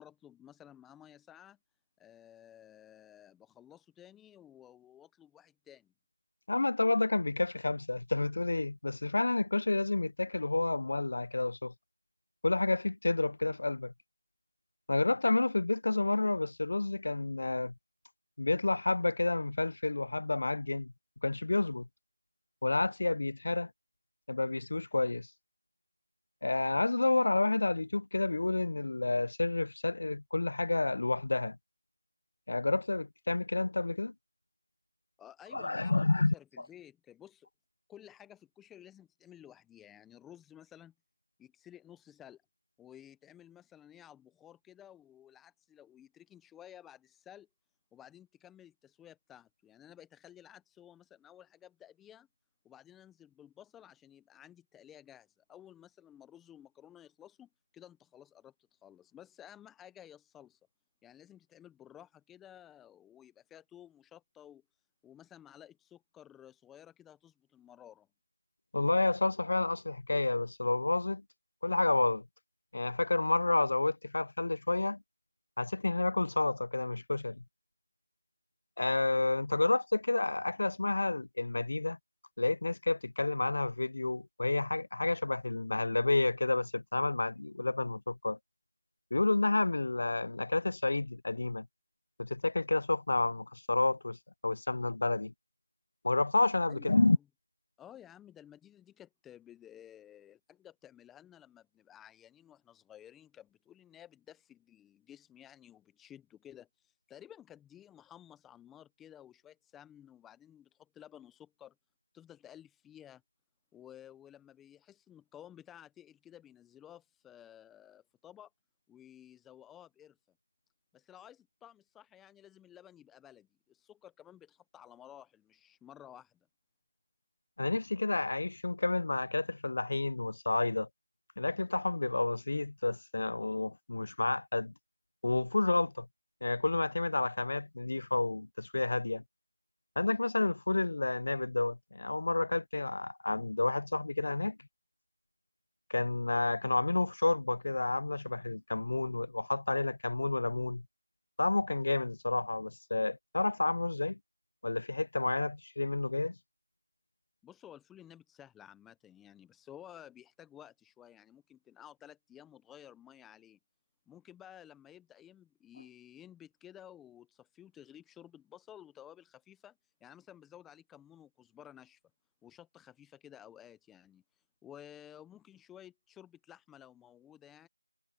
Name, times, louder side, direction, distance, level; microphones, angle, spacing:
voice 1, 0.0-1.6 2.0-5.9 35.2-37.5 37.9-40.9 41.4-42.4 42.8-47.5 47.9-52.3 52.6-58.5 58.8-60.6 61.0-64.6 65.0-68.1 96.7-97.2 97.8-111.8 112.1-113.2 113.7-118.5 118.9-120.2 120.9-126.4 157.4-163.6 164.1-172.0 172.4-174.2 174.6-177.7, left 10 dB, 5° left, 0.7 m, -55 dB
voice 2, 6.5-11.7 12.4-13.9 14.9-17.7 18.4-20.9 21.2-21.9 22.6-23.7 24.3-25.3 26.4-31.6 32.5-34.1 35.5-36.3 68.7-71.2 71.6-72.2 72.7-75.0 75.6-77.4 78.8-82.0 82.4-88.4 89.1-91.7 92.2-94.2 94.4-95.3 96.0-97.2 127.6-130.9 131.4-134.7 135.2-136.1 136.4-139.2 140.0-144.6 145.9-150.8 151.4-154.2 154.6-156.3, left 2 dB, 45° left, 0.6 m, -30 dB
figure-of-eight pair, 170°, 0 cm